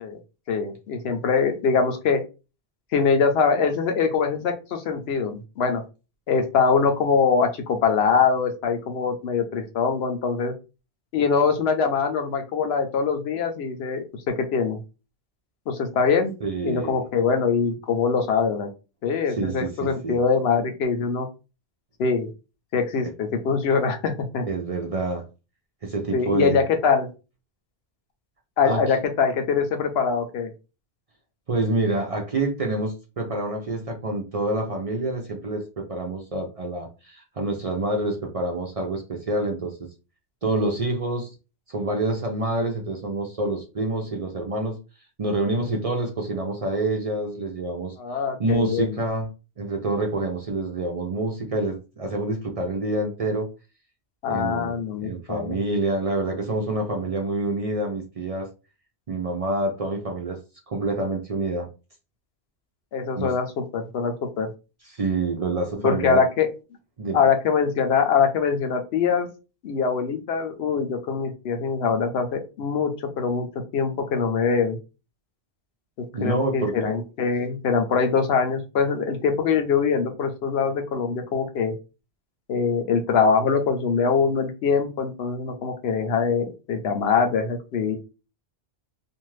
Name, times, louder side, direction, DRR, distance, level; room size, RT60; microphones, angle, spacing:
voice 1, 0.5-2.2 2.9-5.8 6.3-10.5 11.1-14.8 15.7-16.3 16.6-18.7 19.0-21.3 22.0-22.3 22.7-24.5 26.1-27.1 28.6-30.5 48.0-49.0 54.2-55.6 62.9-64.5 65.8-66.5 67.1-69.3 69.6-73.5 73.7-74.8 76.0-81.7 82.5-88.0, left 5 dB, 75° left, 5 dB, 0.8 m, -23 dB
voice 2, 16.4-17.0 19.4-20.2 24.5-25.2 25.8-26.6 28.6-28.8 31.5-39.9 40.4-41.3 41.7-44.8 45.2-48.0 48.4-49.3 49.6-53.5 54.3-58.5 59.1-60.4 60.7-61.7 63.2-63.3 64.9-66.2 67.0-67.2 76.1-76.7, right 2 dB, 45° right, 1 dB, 0.5 m, -27 dB
2.6 x 2.3 x 3.1 m, 0.30 s
omnidirectional pair, 1.1 m